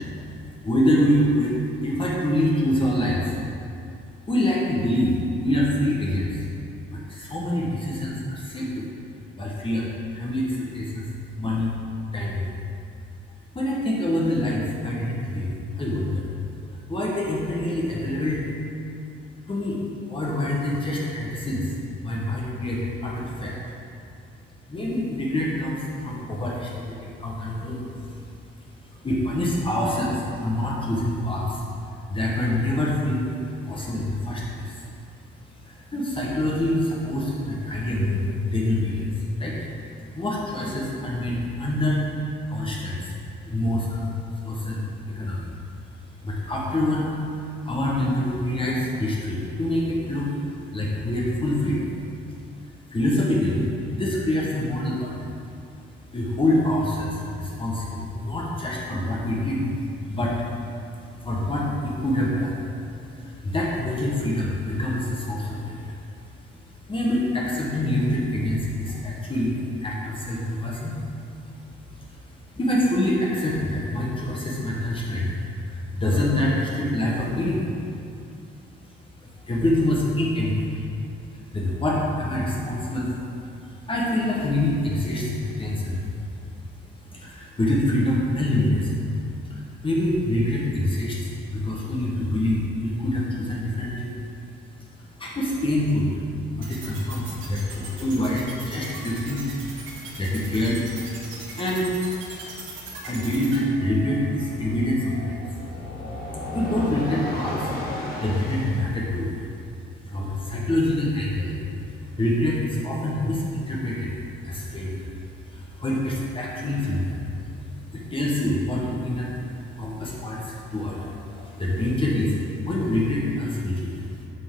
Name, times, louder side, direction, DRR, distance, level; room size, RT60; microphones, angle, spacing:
voice 1, 0.6-3.3 4.3-6.5 6.9-8.8 9.4-11.1 11.3-11.7 12.1-12.5 13.5-16.3 16.9-18.5 19.5-23.6 24.7-28.2 29.0-33.4 33.6-34.9 35.6-39.1 39.4-39.6 40.1-43.2 43.4-45.5 46.2-47.1 47.4-51.9 52.6-55.3 56.1-59.7 60.1-60.6 61.2-62.6 63.1-65.9 66.8-70.9 71.4-71.6 71.9-72.2 72.6-75.3 75.6-77.7 79.2-80.8 81.3-83.3 83.6-86.0 87.1-89.0 89.5-94.1 95.1-96.2 96.5-99.5 100.2-100.8 101.5-101.9 103.0-105.8 106.3-107.7 108.2-109.4 110.1-111.6 112.1-114.2 114.4-115.1 115.4-117.2 117.9-124.0, left 1 dB, 25° left, -4 dB, 1.4 m, -26 dB
sound 1, 96.6-103.6, right 5 dB, 75° right, 1.5 m, -39 dB
sound 2, 103.4-108.8, left 1 dB, 50° left, 1.4 m, -34 dB
8.1 x 5.3 x 3.8 m, 2.5 s
cardioid pair, 90°, 20 cm